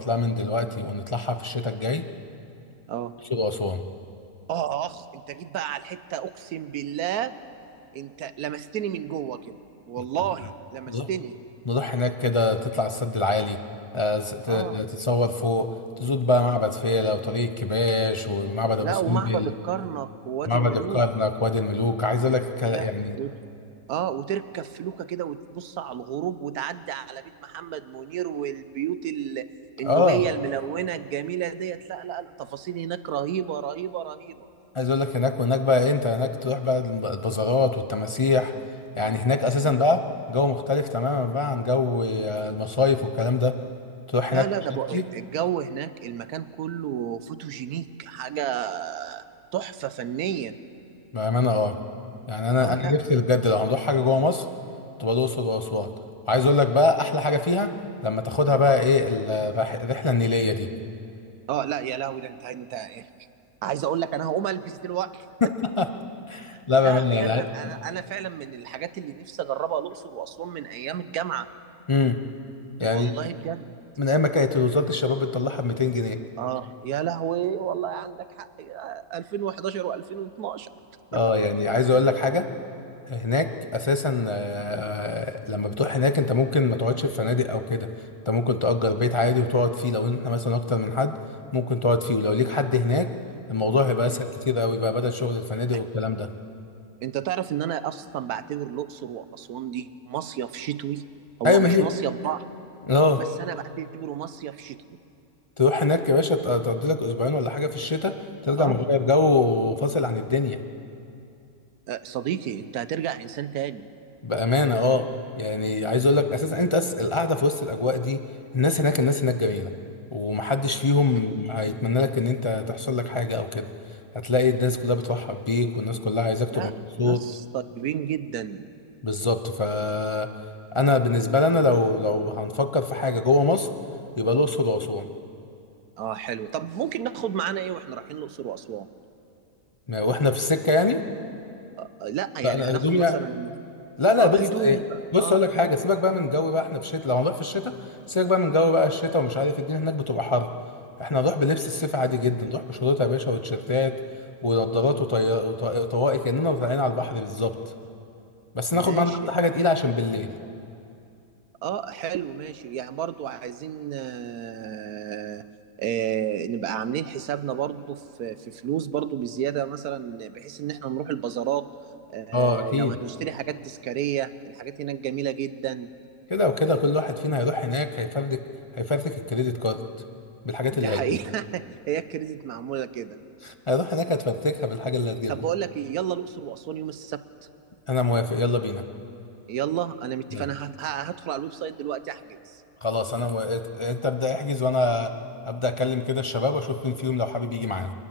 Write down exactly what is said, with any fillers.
نطلع من دلوقتي ونطلعها في الشتاء الجاي. اه الأقصر وأسوان. اه اخ، انت جيت بقى على الحته، اقسم بالله انت لمستني من جوه كده، والله لمستني. نروح هناك كده، تطلع السد العالي، آه، س- ت- اه تتصور فوق، تزود بقى معبد فيلة وطريق كباش ومعبد أبو لا، ومعبد سمبل، الكرنك ووادي معبد الملوك. الكرنك، وادي الملوك. عايز أقول لك ك- لا يعني وت... اه وتركب فلوكة كده وتبص على الغروب وتعدي على بيت محمد منير والبيوت ال... النوبية آه الملونة الجميلة ديت. لا لا، التفاصيل هناك رهيبة رهيبة رهيبة. عايز أقول لك هناك، وهناك بقى إيه، أنت هناك تروح بقى البازارات والتماسيح. يعني هناك أساسا بقى جو مختلف تماما بقى عن جو آه، المصايف والكلام ده. تروح لا هناك لا، ده بقى تمشي. الجو هناك، المكان كله فوتوجينيك، حاجة تحفة فنية. بأمانة اه يعني انا اه انا لا. نفسي بجد لو هنروح حاجه جوه مصر تبقى الاقصر واسوان. وعايز اقول لك بقى احلى حاجه فيها لما تاخدها بقى ايه الرح- الرحله النيليه دي. اه لا يا لهوي، ده انت انت عايز اقول لك انا هقوم البس دلوقتي. لا لا بامانه بجد، انا انا أنا فعلا من الحاجات اللي نفسي اجربها الاقصر واسوان من ايام الجامعه. امم يعني والله بجد. من ايام ما كانت وزاره الشباب بتطلعها ب ميتين جنيه. اه يا لهوي، والله عندك حق، يا ألفين وحداشر و2012. اه يعني عايز اقول لك حاجه، هناك اساسا آه، لما بتروح هناك انت ممكن ما تقعدش في فنادق او كده. انت ممكن تأجر بيت عادي وتقعد فيه، لو انت مثلا اكتر من حد ممكن تقعد فيه، ولو ليك حد هناك الموضوع هيبقى اسهل كتير قوي بقى بدل شغل الفنادق والكلام ده. انت تعرف ان انا اصلا بعتبر الاقصر واسوان دي مصيف شتوي، هو ايوه ما مش هي مصيف بحر، بس اه انا بعتبره مصيف شتوي. تروح هناك يا باشا، تق- تقضي لك اسبوعين ولا حاجه في الشتاء، ترجع اه مغير جو فاصل عن الدنيا. آه، صديقي، انت هترجع انسان تاني. بامانه اه يعني عايز اقول لك اساسا انت أس... القعده في وسط الاجواء دي، الناس هناك الناس هناك جميله، ومحدش فيهم هيتمنى لك ان انت تحصل لك حاجه او كده. هتلاقي الناس كلها بترحب بيك، والناس كلها عايزاك تبقى لا، مبسوط. ناس طيبين جدا. بالظبط. ف انا بالنسبه لنا لو لو هنفكر في حاجه جوه مصر يبقى الاقصر واسوان. اه حلو، طب ممكن ناخد معانا ايه واحنا رايحين الاقصر واسوان؟ ما- واحنا في السكه يعني. آه لا لا يعني انا هناخد هدومي، مثلا. لا لا اه هدومي هدوم إيه، بقى. بص اقول لك اه حاجه، سيبك بقى من الجو بقى، احنا في الشتاء لو هنروح في الشتاء، سيبك بقى من الجو بقى الشتاء ومش عارف الدنيا هناك بتبقى حر. احنا نروح بلبس الصيف عادي جدا، نروح بشورت يا باشا وتيشيرتات ونضارات وطي- وط- وطواقي كاننا طالعين على البحر بالظبط. بس ناخد معانا ماشي. حتى حاجه تقيله عشان بالليل. اه حلو ماشي، يعني برضو عايزين آه آه نبقى عاملين حسابنا برضو في في فلوس برضو بزيادة، مثلا بحيث ان احنا نروح البازارات. اه آه لو اكيد. هنشتري حاجات تذكارية، الحاجات هناك جميلة جدا. كده وكده كل واحد فينا هيروح هناك هيفردك هيفردك الكريدت كارد بالحاجات اللي دي حقيقة. هتجيبها. هي الكريدت معمولة كده. هيروح هناك هتفرتكها بالحاجه اللي طب هتجيبها. بقول لك ايه، يلا الأقصر وأسوان يوم السبت. انا موافق، يلا بينا. يلا انا متفق، انا هت- ه- هدخل على الويب سايت دلوقتي احجز. خلاص انا و... انت ابدا احجز وانا ابدا اكلم كده الشباب واشوف مين فيهم لو حابب يجي معانا.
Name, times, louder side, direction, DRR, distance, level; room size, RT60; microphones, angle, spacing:
voice 1, 0.0-2.0 3.3-3.8 10.9-11.1 11.7-13.6 13.9-15.7 16.0-19.5 20.5-23.2 29.8-30.2 34.7-38.5 39.0-40.0 40.3-43.6 44.1-44.4 44.9-45.0 51.1-51.8 52.3-54.5 55.0-55.9 56.3-57.7 58.0-60.7 65.8-65.9 66.3-67.4 71.9-72.2 72.8-73.2 74.0-76.2 81.1-82.5 83.1-87.9 88.3-91.1 91.5-93.1 93.5-96.3 101.4-101.9 102.8-103.2 105.6-108.1 108.4-110.6 114.2-115.0 115.4-118.2 118.5-119.7 120.1-123.7 124.2-126.7 127.0-127.2 129.0-130.3 130.7-133.7 134.2-135.1 139.9-141.0 142.4-143.2 144.0-144.8 145.1-147.7 148.1-150.5 151.0-153.9 154.4-157.5 158.5-160.3 172.3-173.0 176.3-178.4 178.8-179.9 180.4-181.1 183.4-185.3 187.9-188.8 190.3-190.4 192.8-195.1 195.5-197.9, left 3 dB, 30° left, 8 dB, 0.5 m, -23 dB
voice 2, 4.5-7.3 7.9-9.6 9.9-11.3 14.5-14.8 18.8-21.0 22.7-23.4 23.9-29.5 29.8-34.5 39.6-39.9 44.3-49.2 49.5-50.6 52.6-52.9 61.5-63.1 63.6-65.3 66.8-71.5 72.9-73.7 76.4-80.7 81.1-81.2 94.0-94.2 97.0-101.1 101.4-102.5 103.4-104.8 108.6-108.8 111.9-113.9 126.5-126.7 127.0-128.6 136.0-138.9 141.8-143.5 144.2-145.4 158.7-159.3 161.6-165.5 165.8-171.7 172.1-175.9 180.7-183.2 185.3-187.2 189.5-192.6, right 10 dB, 80° right, 14 dB, 1.3 m, -31 dB
24.5 x 19.5 x 7.4 m, 2.6 s
omnidirectional pair, 1.6 m